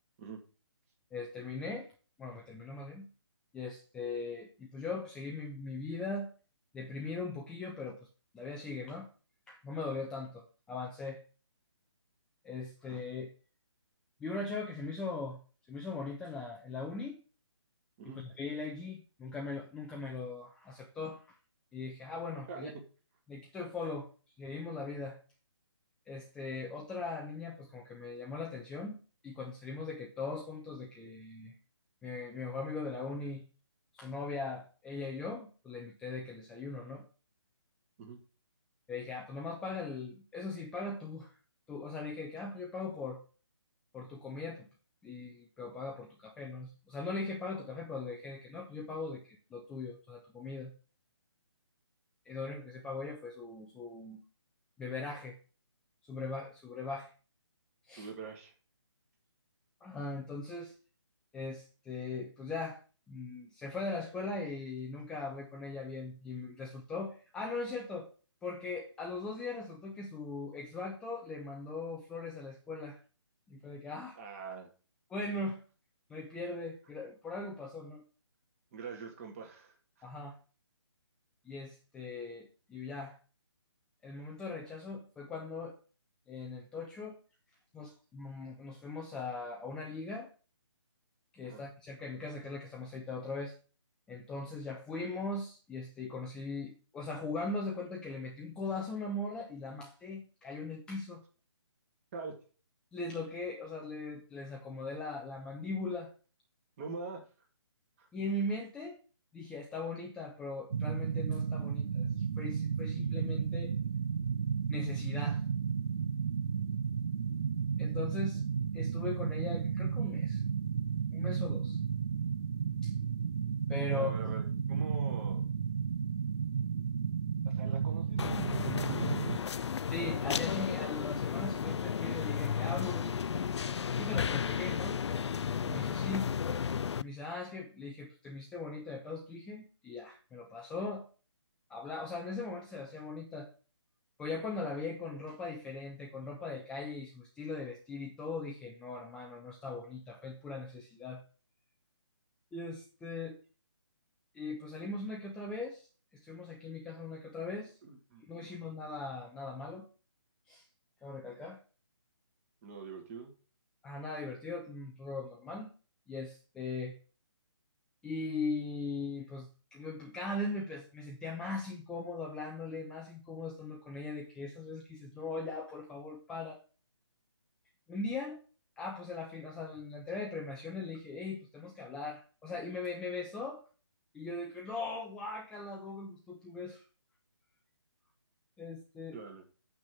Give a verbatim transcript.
Uh-huh. Eh, terminé, bueno, me terminó más bien. Y este, y pues yo pues, seguí mi, mi vida, deprimido un poquillo, pero pues la vida sigue, ¿no? No me dolió tanto, avancé. Este, vi una chava que se me hizo, se me hizo bonita en la, en la uni, uh-huh. Y pues pedí el I G, nunca me, lo, nunca me lo aceptó. Y dije, ah, bueno, pues ya le quito el follow, seguimos la vida. Este, otra niña pues como que me llamó la atención, y cuando salimos de que todos juntos, de que mi, mi mejor amigo de la uni, su novia, ella y yo, pues le invité de que el desayuno, ¿no? Uh-huh. Le dije, ah, pues nomás paga el, eso sí, paga tú, tú, o sea, le dije que, ah, pues yo pago por, por tu comida, y, pero paga por tu café, ¿no? O sea, no le dije paga tu café, pero le dije de que no, pues yo pago de que lo tuyo, o sea, tu comida. Y lo único que se pagó ella fue su, su beberaje, su brebaje, su brebaje. Su brebaje. Ah, entonces, este, pues ya, se fue de la escuela y nunca hablé con ella bien, y resultó, ah, no, es cierto, porque a los dos días resultó que su ex-vato le mandó flores a la escuela, y fue de que, ah, ah. bueno, no hay pierde, por algo pasó, ¿no? Gracias, compa. Ajá, y este, y ya, el momento de rechazo fue cuando en el Tocho nos, nos fuimos a, a una liga que está cerca de mi casa, que es la que estamos ahorita otra vez. Entonces ya fuimos y este, y conocí, o sea, jugando, se cuenta que le metí un codazo a una mola y la maté, cayó en el piso. Ay. Les loqué, o sea, le, les acomodé la, la mandíbula. No más. Y en mi mente dije, está bonita, pero realmente no está bonita. Fue, fue simplemente necesidad. Entonces estuve con ella, creo que un mes. Un mes o dos. Pero... A ver, a ver, ¿cómo...? O sea, ¿la conociste? Sí, allá llegué a las semanas siguientes y le dije, ¿qué hablo? Y te lo platiqué, ¿no? Y dice, sí. Y me dice, ah, es que le dije, pues te viste bonita de pedos tu hija. Y ya, me lo pasó. Habla, o sea, en ese momento se hacía bonita. Pero ya cuando la vi con ropa diferente, con ropa de calle y su estilo de vestir y todo, dije, no, hermano, no está bonita, fue pura necesidad. Y este... Y pues salimos una que otra vez, estuvimos aquí en mi casa una que otra vez, no hicimos nada, nada malo, cabe recalcar. ¿Nada divertido? Ah, nada divertido, todo normal. Y este... Y pues cada vez me, me sentía más incómodo hablándole, más incómodo estando con ella, de que esas veces que dices, no, ya, por favor, para. Un día, ah, pues en la, fin, o sea, en la entrega de premiaciones le dije, hey, pues tenemos que hablar. O sea, y me, me besó, y yo dije, no, guácala, no me gustó tu beso. Este... Claro.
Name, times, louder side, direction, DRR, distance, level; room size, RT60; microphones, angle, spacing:
voice 1, 1.1-1.9 2.2-3.1 3.5-6.3 6.7-8.1 8.3-9.1 9.5-11.2 12.4-13.3 14.2-15.4 15.7-17.2 18.1-21.4 21.7-22.7 23.3-24.1 24.4-25.2 26.1-29.0 29.2-31.5 32.0-33.4 33.9-37.1 38.9-41.4 41.7-43.3 43.9-44.7 45.0-50.7 52.3-54.2 54.8-55.4 56.0-57.1 57.9-58.1 59.8-60.7 61.3-62.8 63.1-68.1 68.4-73.0 73.5-74.2 75.1-75.6 76.1-78.0 80.0-80.4 81.4-83.2 84.0-85.8 86.3-87.2 87.7-90.3 91.3-93.5 94.1-101.2 102.9-106.1 108.1-109.0 109.3-113.8 114.7-115.4 117.8-118.4 118.7-120.4 121.1-121.8 122.8-122.9 123.7-124.4 129.9-135.0 135.6-136.3 137.0-141.1 141.7-143.5 144.2-151.2 152.5-153.4 154.3-155.9 156.2-157.7 158.2-159.9 160.5-160.6 161.0-161.6 163.8-165.7 166.1-167.0 168.0-176.6 177.9-178.4 178.8-183.6 184.1-186.8 188.6-189.2, left 3 dB, 5° left, -1 dB, 0.5 m, -40 dB
voice 2, 58.0-58.5 74.2-74.7 78.7-80.1 91.4-91.6 102.1-102.4 106.8-107.2 108.0-108.1 123.8-125.4 127.4-129.5 157.8-158.6 162.6-163.3 189.1-189.4, right 4 dB, 30° right, 3 dB, 2.0 m, -44 dB
sound 1, 110.7-129.4, right 7 dB, 60° right, 0.6 m, -33 dB
sound 2, 128.2-137.0, left 7 dB, 70° left, 0.4 m, -33 dB
6.7 x 6.0 x 5.8 m, 0.35 s
hypercardioid pair, 155°, 15 cm